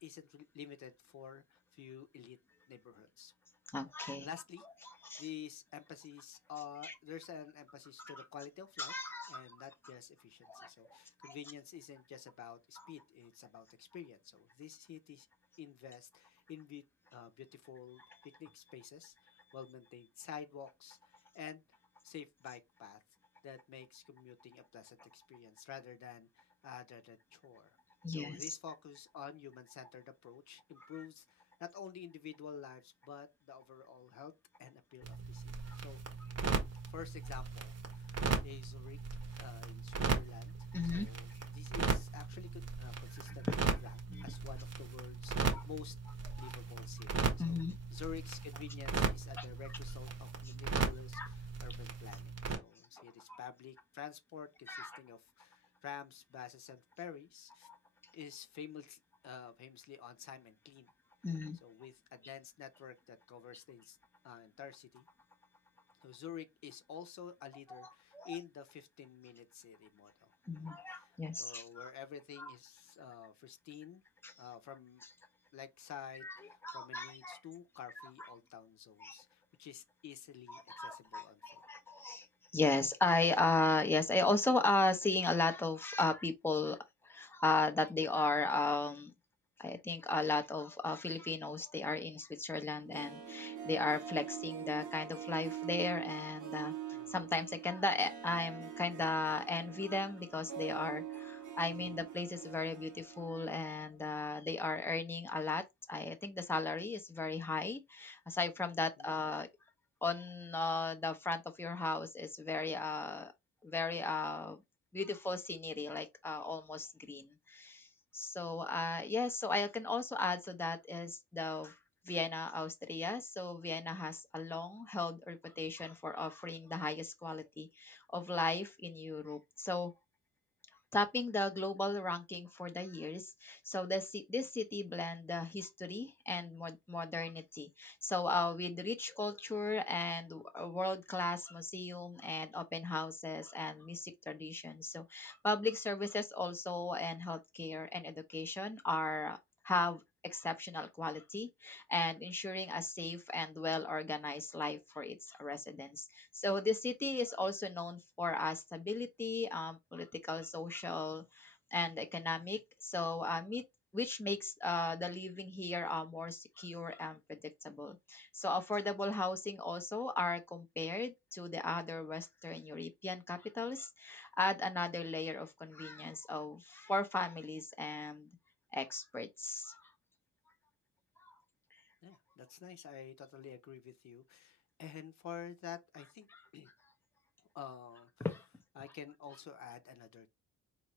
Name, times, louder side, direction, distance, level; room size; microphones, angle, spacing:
voice 1, 0.0-2.4 2.7-3.3 4.2-4.7 5.2-8.9 9.3-15.3 15.6-16.8 17.1-21.6 22.0-23.0 23.4-27.8 28.1-34.3 34.6-36.0 36.9-39.0 39.4-46.0 46.4-47.6 47.9-57.7 58.1-60.9 61.2-61.3 61.6-64.0 64.2-65.1 66.0-74.0 74.4-75.0 75.5-81.6 96.9-97.2 101.8-101.9 109.0-109.1 182.0-186.3 186.5-186.7 187.5-188.3 188.8-190.3, left 9 dB, 65° left, 0.8 m, -50 dB
voice 2, 3.7-4.3 4.8-5.3 6.8-6.9 8.0-8.3 8.8-9.4 10.5-11.3 28.0-28.5 30.8-30.9 35.7-35.8 40.7-41.1 43.3-43.5 44.1-44.2 45.5-45.6 46.4-46.5 47.4-47.7 49.4-49.5 50.4-50.8 51.1-51.3 53.3-53.4 54.7-54.9 57.7-57.8 61.2-61.6 67.8-68.4 70.5-71.9 72.4-72.5 74.2-74.4 76.2-77.4 79.0-79.2 80.5-82.3 82.5-86.8 87.0-89.1 89.6-109.5 110.0-113.3 113.6-114.6 114.9-121.8 122.1-129.9 130.9-149.4 149.6-163.6 163.9-178.3 178.7-179.8 181.2-181.3 188.2-188.4, left 3 dB, 10° left, 0.7 m, -37 dB
sound 1, 35.0-52.6, right 4 dB, 55° right, 1.3 m, -38 dB
Harp, 92.8-103.8 104.0-104.1, right 10 dB, 75° right, 1.4 m, -45 dB
4.2 x 3.0 x 3.1 m
cardioid pair, 90°, 30 cm